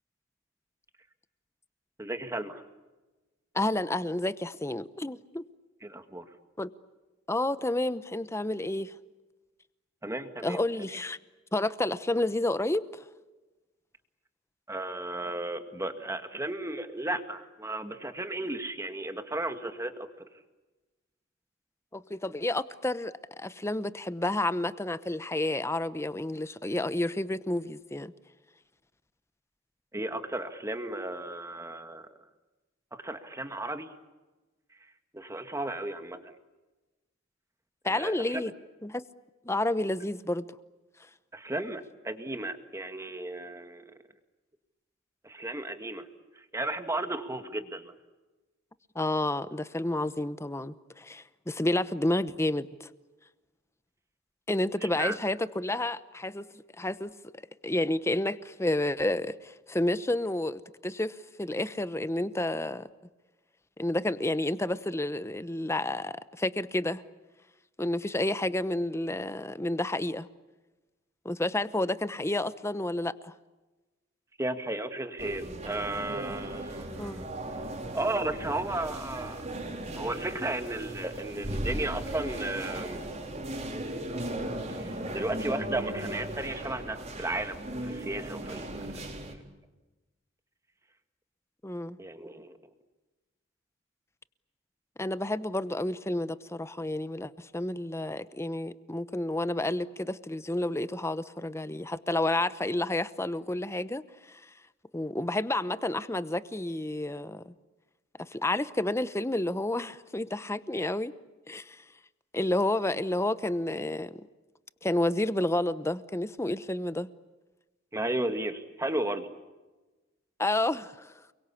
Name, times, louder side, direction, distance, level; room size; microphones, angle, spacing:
voice 1, 2.0-2.6 5.8-6.2 10.0-10.6 14.7-20.1 29.9-32.1 33.0-33.9 35.1-36.3 37.9-38.5 41.3-43.8 45.2-46.1 46.5-47.9 55.0-55.2 74.4-77.2 77.9-79.4 80.0-83.1 84.7-89.2 92.0-92.6 117.9-119.3, right 2 dB, 15° right, 1.9 m, -34 dB
voice 2, 3.5-5.4 6.6-6.7 7.3-8.9 10.4-11.2 11.5-13.0 21.9-28.1 37.8-38.5 38.8-39.0 39.4-40.5 48.9-52.9 54.5-56.5 56.8-57.2 57.6-62.9 63.8-67.0 67.8-70.3 71.2-73.3 77.0-77.4 91.6-92.0 95.0-104.5 104.9-107.5 108.2-111.1 111.5-111.8 112.3-114.3 114.8-117.1 120.4-121.2, left 1 dB, 15° left, 0.9 m, -30 dB
sound 1, 75.2-89.3, right 1 dB, 35° right, 4.2 m, -37 dB
29.5 x 22.5 x 8.5 m
head